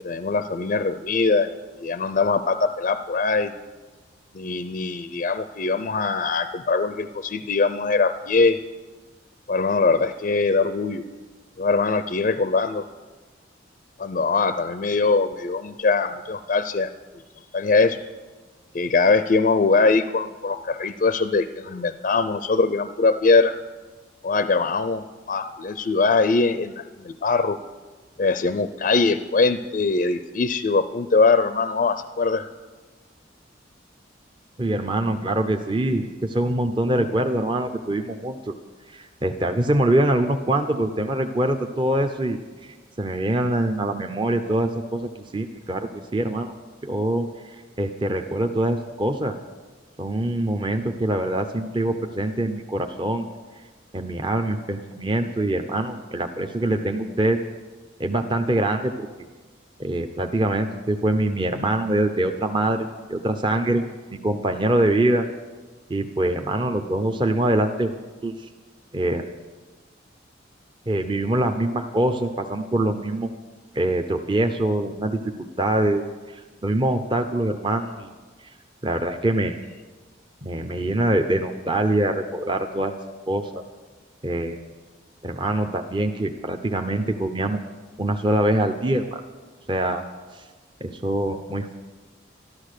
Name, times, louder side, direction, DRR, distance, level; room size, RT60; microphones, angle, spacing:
voice 1, 0.0-1.5 1.8-3.5 4.3-8.6 9.5-11.0 11.6-12.8 14.0-16.9 17.5-18.0 18.7-23.5 24.2-27.6 28.2-32.5, left 4 dB, 45° left, 11 dB, 0.4 m, -22 dB
voice 2, 34.6-38.6 38.9-46.5 46.8-49.4 50.0-53.3 53.9-57.4 58.0-59.3 59.8-63.8 64.1-65.3 65.9-68.3 68.9-69.3 70.9-73.3 73.7-78.1 78.4-78.5 78.8-79.6 80.4-83.0 83.3-83.6 84.2-84.6 85.2-87.6 88.0-89.2 89.7-90.0 90.3-90.4 90.8-91.7, right 1 dB, 25° right, 5 dB, 0.6 m, -24 dB
13.5 x 12.5 x 6.6 m, 1.3 s
head